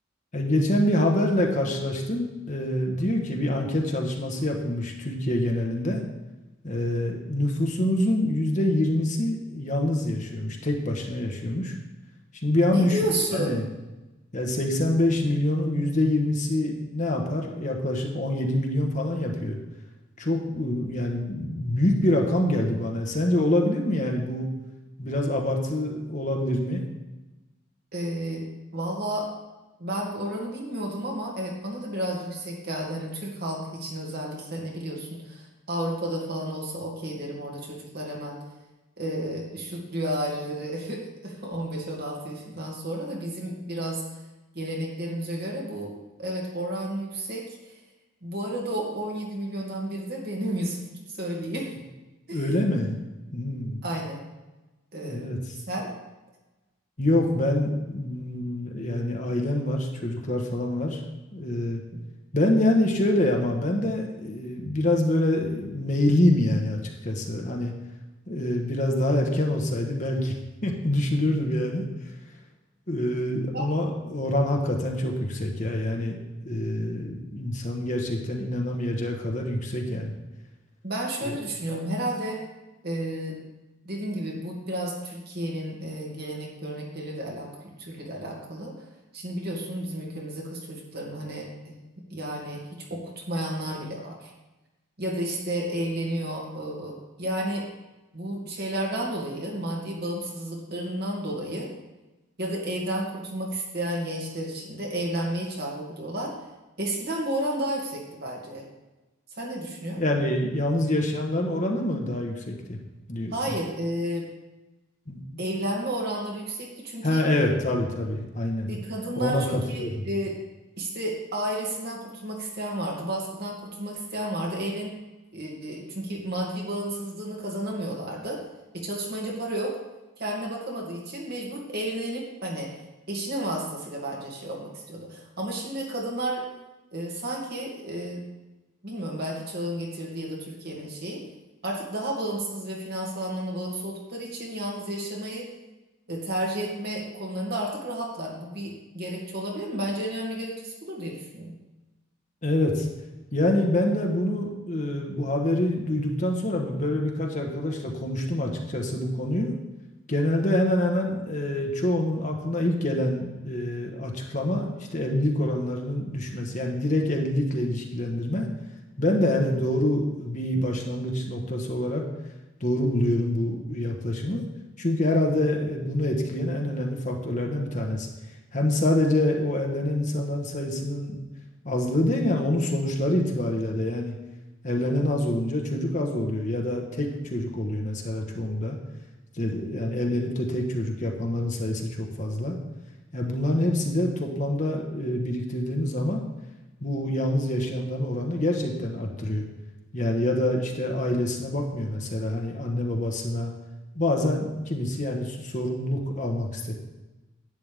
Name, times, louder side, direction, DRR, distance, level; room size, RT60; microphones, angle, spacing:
voice 1, 0.3-6.0 6.6-11.7 12.4-13.0 13.3-13.6 14.3-19.6 20.2-24.5 25.0-26.9 52.3-53.0 53.3-53.8 55.0-55.6 57.0-61.0 61.3-61.8 62.3-67.7 68.3-71.8 72.9-76.2 76.4-80.1 81.2-81.4 110.0-112.8 113.1-113.3 115.1-115.4 117.0-118.7 119.2-120.0 152.4-152.9 153.3-159.5 160.1-168.5 169.0-172.0 172.6-174.4 174.8-178.1 178.5-181.2 181.6-184.1 184.6-188.8 189.3-192.6 193.1-196.2 196.8-199.5 199.9-203.5 203.9-206.7, left 1 dB, 35° left, 1 dB, 1.3 m, -26 dB
voice 2, 12.7-13.6 27.9-29.3 29.8-38.4 39.0-44.0 44.5-45.9 46.2-47.7 48.2-50.8 51.1-51.7 52.3-52.6 53.8-54.2 54.9-55.4 55.7-55.9 73.5-73.7 80.8-82.4 82.8-83.4 83.8-87.5 87.8-88.9 89.1-91.7 92.1-94.3 95.0-97.7 98.1-101.7 102.4-106.3 106.8-108.7 109.4-110.0 113.3-114.3 115.4-117.3 118.7-120.4 120.8-125.0 125.3-128.4 128.7-129.8 130.2-132.7 133.1-136.5 136.9-138.2 138.8-141.2 141.6-145.5 146.1-151.6, right 1 dB, 50° right, -1 dB, 2.3 m, -32 dB
11.0 x 9.2 x 3.5 m, 1.1 s
head